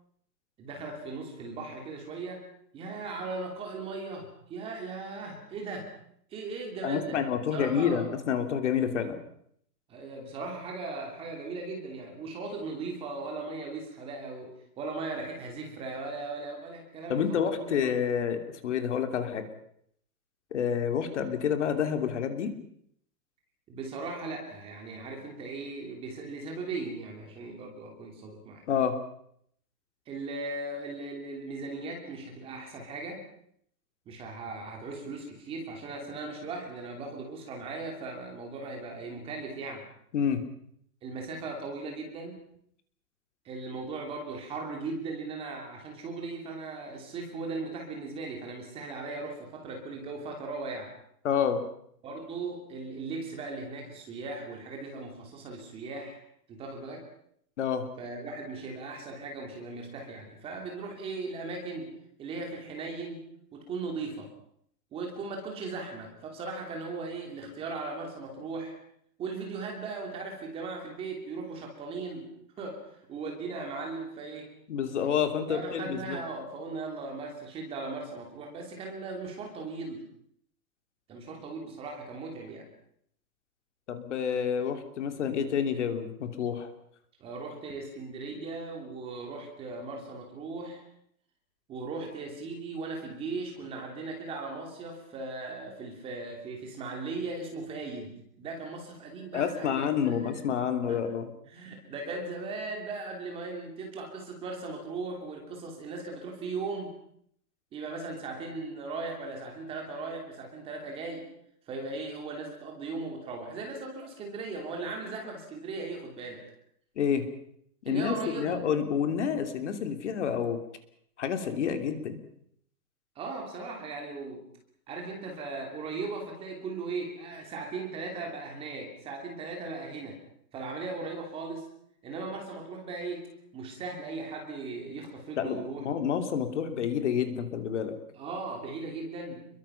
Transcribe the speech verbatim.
دخلت في نصف البحر كده شوية، ياه على نقاء المَيّة، يا ياه! إيه ده؟ إيه إيه أنا الجمال أسمع إن ده؟ مطروح جميلة، بصراحة أسمع إن مطروح جميلة فعلًا. آآ بصراحة حاجة حاجة جميلة جدًا يعني، وشواطئ نضيفة ولا مَيّة وسخة بقى و ولا مَيّة ريحتها زفرة ولا ولا ولا الكلام طب أنت الفاضي ده رُحت كله. اسمه إيه ده، هاقول لك على حاجة، آآ رُحت قبل كده بقى دهب والحاجات دي؟ بصراحة لأ، يعني عارف أنت إيه، بس لسببين يعني عشان برضه أكون صادق معاك. آه. ال ال ال الميزانيات مش هتبقى أحسن حاجة، مش ه هتعوز فلوس كتير، فعشان أصل أنا مش لوحدي، ده أنا باخد الأسرة معايا، فالموضوع هيبقى هي مكلف يعني. إمم. المسافة طويلة جدًا، الموضوع برضو الحر جدا، لان انا عشان شغلي فانا الصيف هو ده المتاح بالنسبه لي، فانا مش سهل عليا اروح في فتره يكون الجو فيها طراوه يعني. آه. برضو ال- اللبس بقى اللي هناك السياح والحاجات دي تبقى مخصصه للسياح، انت واخد بالك. آه. فالواحد مش هيبقى احسن حاجه ومش هيبقى مرتاح يعني، فبنروح ايه الاماكن اللي هي في الحنين وتكون نظيفه وتكون ما تكونش زحمه. فبصراحه كان هو ايه الاختيار على مرسى مطروح. والفيديوهات بقى، وانت عارف في الجماعه في البيت بيروحوا شبطانين وودينا يا معلم فايه. بالض آه، فأنت ممكن بالنسبة فخدناها اه فقلنا يلا مرسى، شد على مرسى مطروح، بس كان مشوار طويل. كان مشوار طويل بصراحه، كان متعب يعني. طب آه، رُحت مثلًا إيه تاني غير مطروح؟ آه، رحت اسكندريه ورحت مرسى مطروح. ورحت يا سيدي وانا في الجيش كنا عدينا كده على مصيف آه، في الف... في في اسماعيليه اسمه فايد، ده كان مصيف قديم بقى، ده أسمع كان عنه، أسمع عنه آه. ده كان زمان بقى قبل ما ين- تطلع قصه مرسى مطروح، والقصص الناس كانت بتروح فيه يوم، يبقى مثلا ساعتين رايح ولا ساعتين ثلاثه رايح وساعتين ثلاثه جاي. فيبقى ايه، هو الناس بتقضي يوم وبتروح زي الناس اللي بتروح اسكندريه. ما هو اللي عامل زحمه في اسكندريه ايه، خد بالك، إيه؟ ان هي الناس اللي قريبه. والناس الناس اللي فيها أو حاجة سيئة جدًا. اه بصراحة يعني و... عارف انت، فقريبة فتلاقي كله ايه، آه ساعتين ثلاثة بقى هناك، ساعتين ثلاثة بقى هنا، فالعملية قريبة خالص. انما مرسى مطروح بقى ايه، مش سهل اي حد يخطف لأ، رجله ويروح. م مرسى مطروح بعيدة جدًا خلّي بالك. اه بعيدة جدا.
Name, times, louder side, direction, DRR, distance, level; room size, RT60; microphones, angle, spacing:
voice 1, 0.6-2.5 2.7-5.9 6.3-7.2 7.5-8.1 9.9-17.8 23.7-28.6 30.1-33.2 34.1-39.8 41.0-42.4 43.4-50.9 52.0-56.2 56.5-57.1 58.0-61.9 62.2-64.3 64.9-68.7 69.2-72.3 72.6-74.5 75.5-80.0 81.1-82.7 87.2-90.8 91.7-100.5 100.9-101.0 101.5-107.0 107.7-111.3 111.7-116.4 117.8-118.6 123.1-124.4 124.9-130.2 130.5-131.7 132.0-135.9 138.1-139.5, right 3 dB, 10° right, 2 dB, 2.9 m, -38 dB
voice 2, 6.8-9.2 17.1-19.4 20.5-22.5 28.7-28.9 40.1-40.4 51.2-51.6 57.6-57.8 74.7-76.2 83.9-86.7 99.3-101.3 117.0-117.2 117.8-120.6 121.2-122.2 135.4-135.6 135.8-137.9, left 7 dB, 45° left, 8 dB, 3.0 m, -28 dB
29.0 x 22.5 x 5.8 m, 0.69 s
hypercardioid pair, 180°, 49 cm